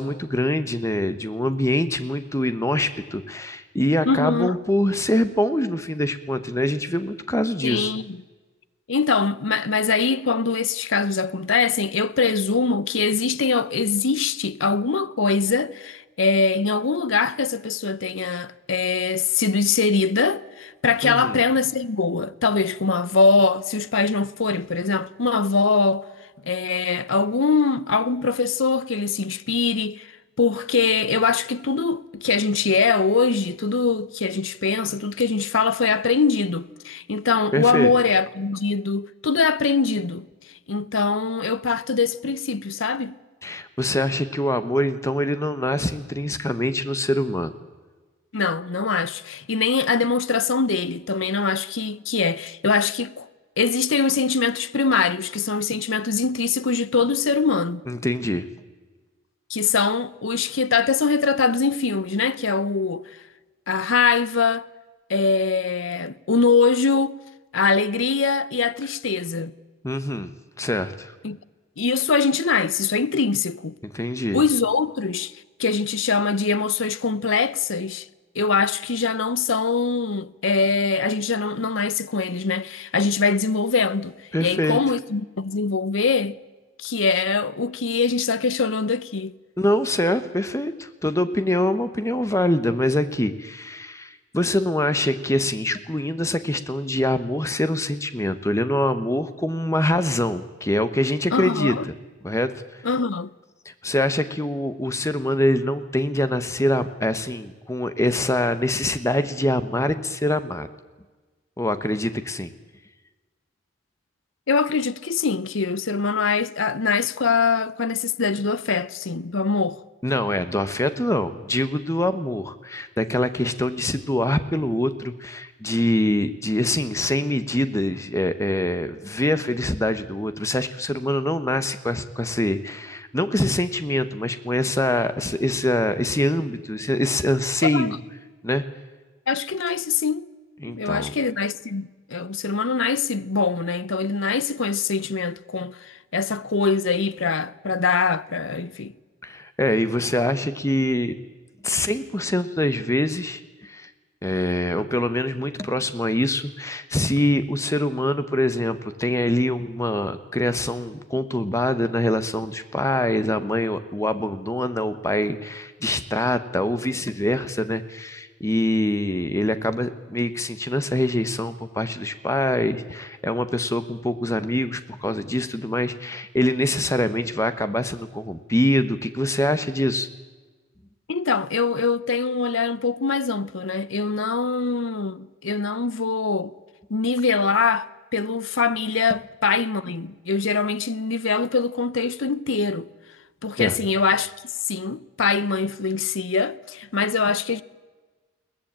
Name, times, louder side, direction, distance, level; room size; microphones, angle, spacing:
voice 1, 0.0-7.9 21.0-21.4 37.5-37.9 43.4-47.5 57.9-58.5 69.8-70.3 70.6-71.1 73.8-74.4 84.3-84.8 89.6-101.7 102.2-102.8 103.6-110.7 111.6-112.5 120.0-138.0 138.4-138.6 140.6-141.1 149.2-151.1 151.6-153.9 154.2-180.1 193.6-193.8, left 1 dB, 15° left, 1.1 m, -24 dB
voice 2, 4.1-4.5 7.6-8.2 8.9-26.1 26.4-30.1 30.4-40.3 40.7-43.1 48.3-53.3 53.6-57.8 59.5-63.0 63.7-64.7 65.1-67.2 67.5-69.5 71.2-71.4 71.8-73.7 74.3-75.3 75.6-78.1 78.3-84.1 84.4-86.4 86.8-89.3 101.3-101.8 102.8-103.3 114.5-119.8 137.7-138.0 139.3-140.3 140.7-148.9 181.1-186.5 186.9-187.9 188.1-192.9 193.4-194.3 194.7-197.6, left 5 dB, 90° left, 0.8 m, -22 dB
22.0 x 18.5 x 8.9 m
head